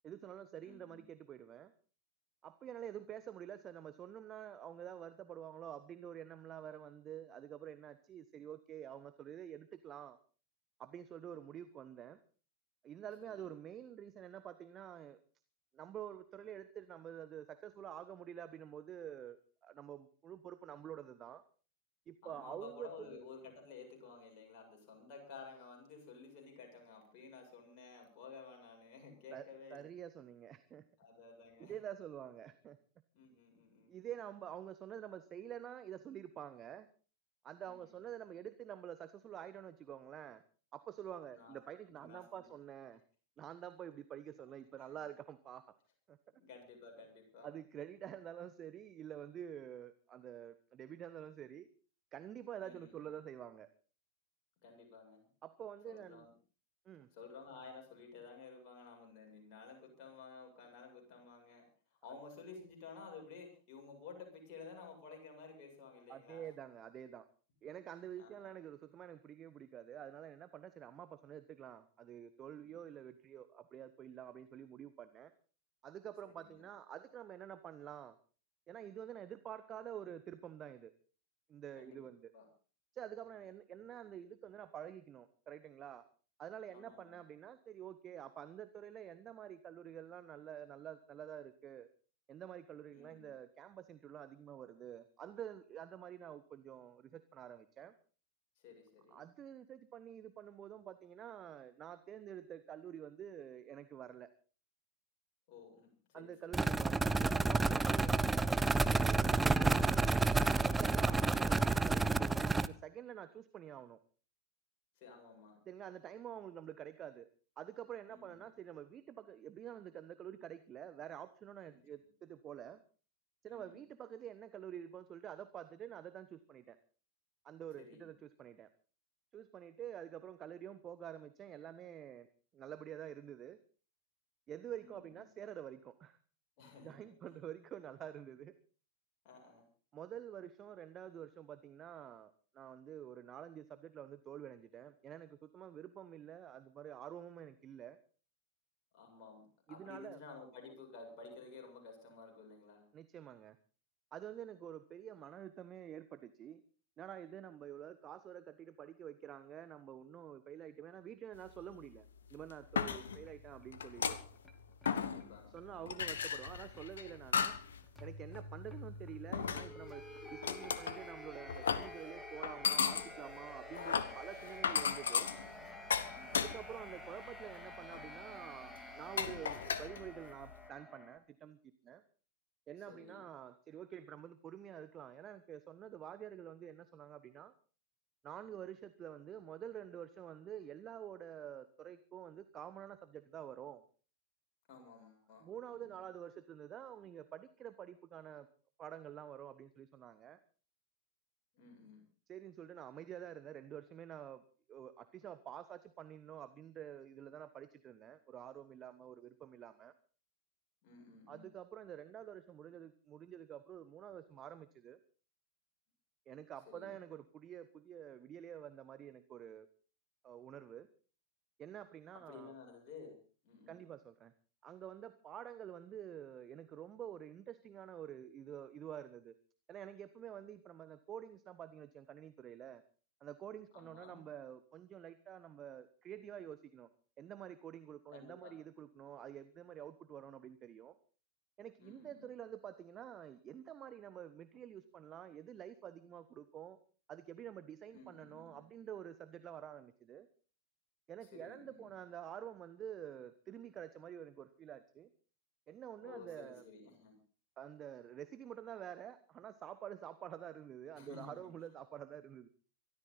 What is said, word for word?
எது சொன்னாலும் சரின்ற மாரி ம். கேட்டு போயிடுவேன். அப்பயும் என்னால எதுவும் பேச முடியல. சரி நம்ம சொன்னோம்னா, அவங்க ஏதாவது வருத்தப்படுவாங்களோ அப்டின்ற ஒரு எண்ணம்லாம் வேற வந்து, அதுக்கப்புறம் என்னாச்சு, சரி ஓகே அவங்க சொல்றத எடுத்துக்கலாம். அப்டின்னு சொல்லிட்டு ஒரு முடிவுக்கு வந்தேன். இருந்தாலுமே அது ஒரு சரி. மெயின் ரீசன் என்ன பார்த்தீங்கன்னா, நம்ப ஒரு துறையில எடுத்துட்டு நம்ம அது சக்சஸ்ஃபுல்லா ஆக முடியல அப்டின்னும்போது, நம்ம முழு பொறுப்பு நம்பளோடது தான். இப்ப அம்மா, அப்பா அவங்க கூட ஒரு சொல்லி ஒரு கட்டத்துல ஏத்துக்குவாங்க இல்லைங்களா? அந்த சொந்தக்காரங்க வந்து சொல்லி சொல்லி காட்டுவாங்க. அப்பயும் நான் சொன்னேன். போக வேணான்னு ச கேட்கவே இல்ல. சரியா சொன்னீங்க. அதான் அதாங்க. இதே தான் சொல்லுவாங்க. ம், ம், ம், ம். இதே நம்ப அவங்க சொன்னத நம்ம செய்யலன்னா, இத சொல்லியிருப்பாங்க. அந்த அவங்க ம். சொன்னத நம்ம எடுத்து நம்மள சக்சஸ்ஃபுல் ஆயிட்டோம்னு வச்சுக்கோங்களேன், அப்ப சொல்லுவாங்க, "இந்த நான் பையனுக்கு நான் நான் தான்ப்பா சொன்னேன். சொன்னேன். நான் தான்ப்பா இப்டி படிக்க சொன்னேன். இப்ப நல்லா இருக்கான்ப்பா." கண்டிப்பா, கண்டிப்பா. அது கிரெடிட்டா இருந்தாலும் சரி, இல்ல வந்து அந்த டெபிட்டா இருந்தாலும் சரி, கண்டிப்பா ஏதாச்சும் ஒண்ணு ம். சொல்ல தான் செய்வாங்க. கண்டிப்பாங்க. அப்ப வந்து நான் சொல்றோம் ம். சொல்றவங்க ஆயிரம் சொல்லிட்டே தாங்க இருப்பாங்க. நாம இந்த நின்னாலும் குத்தம்பாங்க, உட்கார்ந்தாலும் குத்தம்பாங்க. அவங்க சொல்லி செஞ்சுட்டோம்னா, அது அப்படியே இவங்க போட்ட பிச்சையில தான் நம்ம பொழைக்கிற மாரி பேசுவாங்க இல்லைங்களா? அதேதாங்க, அதேதான். எனக்கு அந்த ஆ. விஷயம்லாம் எனக்கு சுத்தமா எனக்கு பிடிக்கவே பிடிக்காது. அதனால என்ன பண்ணேன், சரி அம்மா, அப்பா சொன்னத எடுத்துக்கலாம். அது தோல்வியோ, இல்ல வெற்றியோ அப்படியாவது போயிடலாம் அப்படின்னு சொல்லி முடிவு பண்ணேன். அதுக்கப்புறம் சரிங்க. பார்த்தீங்கன்னா, அதுக்கு நம்ம என்னென்ன பண்ணலாம்? ஏன்னா இது வந்து நான் எதிர்பார்க்காத ஒரு திருப்பம் தான் இது. இந்த இது வந்து. கண்டிப்பா. சரி அதுக்கப்புறம் என்ன என்ன அந்த இதுக்கு வந்து நான் பழகிக்கணும். கரெக்ட்டுங்களா? அதனால என்ன ஆமாங்க. பண்ணேன் அப்படின்னா, சரி ஓகே. அப்ப அந்த துறையில எந்த மாரி கல்லூரிகள்லாம் நல்ல நல்ல நல்லதா இருக்கு? எந்த மாரி கல்லூரிகள்லாம் இந்த ம். கேம்பஸ் இன்டர்வியூலாம் அதிகமா வருது? அந்த அந்த மாரி நான் கொஞ்சம் ரிசர்ச் பண்ண ஆரம்பிச்சேன். சரி, சரி. அது ரிசர்ச் பண்ணி இது பண்ணும்போதும் பார்த்தீங்கன்னா, நான் தேர்ந்தெடுத்த கல்லூரி வந்து எனக்கு வரல. ஓ! ம். அந்த சரி, கல்லூரி சரி. எனக்கு வரல. ஏன்னா அவங்க வந்து அந்த செகண்ட்ல நான் சூஸ் பண்ணி ஆவணும். சரி. ஆமாமா. சரிங்களா? அந்த டைமும் அவங்களுக்கு நம்மளுக்கு கிடைக்காது. அதுக்கப்புறம் என்ன பண்ணேன்னா, ம். சரி நம்ம வீட்டு பக்கம் எப்படியும் அந்த அந்த கல்லூரி கிடைக்கல. வேற ஆப்ஷனும் நான் எட் ம். எடுத்துட்டு போல. சரி நம்ம ம். வீட்டு பக்கத்திலேயே என்ன கல்லூரி இருக்கும்னு சொல்லிட்டு அத பார்த்துட்டு நான் அத தான் சூஸ் பண்ணிட்டேன். அந்த ஒரு சரி. திட்டத்த சூஸ் பண்ணிட்டேன். சூஸ் பண்ணிட்டு அதுக்கப்புறம் கல்லூரியும் போக ஆரம்பிச்சேன். எல்லாமே நல்லபடியா தான் இருந்தது. எது வரைக்கும் அப்டின்னா, ம். சேர்ற வரைக்கும். ஜாயின் பண்ற வரைக்கும் நல்லா இருந்தது. ஆ, ஆ. முதல் வருஷம், இரண்டாவது வருஷம் பார்த்தீங்கன்னா, நான் வந்து ஒரு நான்கு, ஐந்து சப்ஜெக்ட்ல வந்து தோல்வி அடைஞ்சுட்டேன். ஏன்னா எனக்கு சுத்தமா விருப்பம் இல்ல. அது மாரி ஆர்வமும் எனக்கு இல்ல. ஆமாம். அப்படி இதனால இருந்துச்சுன்னா நம்ம படிப்பு க படிக்கிறதுக்கே ரொம்ப கஷ்டமா இருக்கும் இல்லைங்களா? நிச்சயமாங்க. அது வந்து எனக்கு ஒரு பெரிய மன அழுத்தமே ஏற்பட்டுச்சு. என்னடா இது நம்ப இவ்வளோ காசு வேற கட்டிட்டு படிக்க வைக்கிறாங்க. நம்ப இன்னும் ஃபெயில் ஆயிட்டோமே. ஏன்னா வீட்லயும் என்னால சொல்ல முடியல. இந்த மாரி நான் தொ ஃபெயில் ஆயிட்டேன் அப்டின்னு சொல்லிட்டு. கண்டிப்பா. சொன்னா அவங்களும் வருத்தப்படுவாங்க. ஆனா சொல்லவே இல்ல நானு. எனக்கு என்ன பண்றதுன்னும் தெரியல. ஏன்னா இப்ப நம்ம டிஸ்கன்டின்யூ பண்ணிட்டு நம்மளோட அந்த கல்வி துறையிலே போலாமா? மாத்திக்கலாமா? அப்டின்றது பல சிந்தனைகள் வந்தது. அதுக்கப்புறம் அந்த குழப்பத்துல என்ன பண்ணேன் அப்டின்னா, நான் ஒரு வழிமுறைகள் நான் பிளான் பண்ணேன். திட்டம் தீட்டுனேன். என்ன சரி. அப்டின்னா, சரி ஓகே இப்ப நம்ம வந்து பொறுமையா இருக்கலாம். ஏன்னா எனக்கு சொன்னது வாத்தியார்கள் வந்து என்ன சொன்னாங்க அப்டின்னா, நான்கு வருஷத்துல வந்து முதல் இரண்டு வருஷம் வந்து எல்லாவோட துறைக்கும் வந்து காமனான சப்ஜெக்ட் தான் வரும். ஆமாமா. மூன்றாவது, நான்காவது வருஷத்துல இருந்து தான் நீங்க படிக்கிற படிப்புக்கான பாடங்கள்லாம் வரும் அப்டின்னு சொல்லி சொன்னாங்க. ம், ம். சரின்னு சொல்லிட்டு நான் அமைதியா தான் இருந்தேன். இரண்டு வருஷமே நான் ஒ அட்லீஸ்ட் நான் பாஸ் ஆச்சும் பண்ணிடணும் அப்டின்ற இதுல தான் நான் படிச்சுட்டு இருந்தேன். ஒரு ஆர்வம் இல்லாம, ஒரு விருப்பம் இல்லாம. ம், ம், ம். அதுக்கப்புறம் இந்த இரண்டாவது வருஷம் முடிஞ்சதுக்கு முடிஞ்சதுக்கு அப்புறம் மூன்றாவது வருஷம் ஆரம்பிச்சது. எனக்கு சரி. அப்பதான் எனக்கு ஒரு புதிய புதிய விடியலே வந்த மாரி எனக்கு ஒரு அ உணர்வு. என்ன அப்டின்னா அப்படி என்ன நடந்தது? ம், ம். கண்டிப்பா சொல்றேன். அங்க வந்த பாடங்கள் வந்து எனக்கு ரொம்ப ஒரு இன்ட்ரஸ்டிங்கான ஒரு இது இதுவா இருந்தது. ஏன்னா எனக்கு எப்பவுமே வந்து இப்ப நம்ம அந்த கோடிங்ஸ்லாம் பார்த்தீங்கன்னு வச்சுக்கோங்க கணினி துறையில. அந்த கோடிங்ஸ் பண்ணோம்னா ஆமா. நம்ப கொஞ்சம் லைட்டா நம்ப கிரியேட்டிவா யோசிக்கணும். எந்த மாரி கோடிங் குடுக்கணும்? எந்த கண்டிப்பா. மாரி இது குடுக்கணும்? அது எந்த மாரி அவுட்புட் வரணும் அப்படின்னு தெரியும். எனக்கு ம், இந்த ம். துறையில வந்து பார்த்தீங்கன்னா, எந்த மாரி நம்ம மெட்டீரியல் யூஸ் பண்ணலாம்? எது லைஃப் அதிகமா குடுக்கும்? அதுக்கு எப்படி நம்ம டிசைன் ம், ம், பண்ணணும்? ம். அப்படின்ற ஒரு சப்ஜெக்ட்லாம் வர ஆரம்பிச்சது. எனக்கு சரி. இழந்து ம். போன அந்த ஆர்வம் வந்து திரும்பி கிடைச்ச மாரி எனக்கு ஒரு ஃபீல் ஆச்சு. என்ன ஒண்ணு ஓ! அந்த சரி, சரி. அந்த ரெசிபி மட்டும் தான் வேற. ஆனா சாப்பாடு சாப்பாடா தான் இருந்தது. அந்த ஒரு ஆர்வமுள்ள சாப்பாடா தான் இருந்தது.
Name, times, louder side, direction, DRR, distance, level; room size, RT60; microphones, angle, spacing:
voice 1, 0.0-1.7 2.4-10.2 10.8-12.2 12.8-15.2 15.7-21.4 22.1-23.2 29.3-29.4 29.7-30.9 31.6-32.8 33.9-36.9 37.4-40.4 40.7-43.0 43.4-45.7 46.1-46.2 47.4-51.7 52.1-53.7 55.4-56.2 56.8-57.1 66.1-67.3 67.6-75.3 75.8-78.2 78.7-80.9 81.5-82.3 82.9-86.0 86.4-91.9 92.3-97.9 99.1-104.3 106.1-110.0 110.6-114.0 115.7-117.3 117.6-122.8 123.4-126.8 127.4-128.7 129.3-133.6 134.5-136.2 136.8-138.5 139.9-148.0 149.7-150.2 152.9-153.6 154.1-156.6 157.0-162.0 162.3-164.2 165.5-167.5 168.0-170.0 170.3-175.3 176.3-181.6 181.8-182.0 182.7-187.5 188.2-193.8 195.4-198.5 198.8-200.4 202.3-204.4 204.7-209.9 211.3-215.0 216.3-219.7 220.2-220.9 221.6-222.5 223.7-224.3 224.6-229.3 229.7-232.8 233.2-236.9 237.2-240.9 241.6-246.8 247.1-250.3 251.1-255.1 255.7-256.6 257.6-262.5, right 10 dB, 30° right, 12 dB, 1.1 m, -49 dB
voice 2, 0.6-1.0 13.2-13.5 22.2-29.8 31.0-31.8 33.1-33.9 37.6-38.0 41.3-41.6 42.0-42.5 44.8-45.0 46.4-47.5 52.6-53.0 54.6-55.2 55.9-56.3 57.1-61.6 62.0-66.4 68.2-68.5 72.6-72.7 76.2-76.7 81.8-82.0 82.3-82.5 86.7-87.2 92.9-93.3 98.6-99.2 105.5-106.6 110.8-111.5 115.0-115.6 118.1-118.4 121.7-121.8 123.5-123.8 127.8-128.1 134.8-135.2 136.6-137.2 139.2-139.6 148.9-152.8 164.9-166.2 176.1-176.5 182.9-183.3 194.7-196.0 201.5-202.0 210.8-211.5 216.7-217.0 222.1-223.2 223.4-223.8 233.7-234.2 238.1-238.6 241.8-242.3 247.9-248.7 251.2-252.0 256.0-257.1 260.9-261.5, left 4 dB, 45° left, 1 dB, 7.7 m, -54 dB
sound 1, 106.5-112.7, right 3 dB, 10° right, 0.8 m, -30 dB
sound 2, 161.7-161.8 162.4-163.3 163.7-164.5 164.9-165.5 165.9-167.8 168.2-168.5 169.3-170.0 170.4-171.0 171.5-171.9 172.4-176.9 177.3-177.5 177.9-178.0 178.8-178.9 179.2-180.5, left 7 dB, 65° left, 1.2 m, -36 dB
sound 3, 163.1-181.2, left 1 dB, 10° left, 3.3 m, -51 dB
23.0 x 14.0 x 4.1 m, 0.38 s
figure-of-eight pair, 90°, 0 cm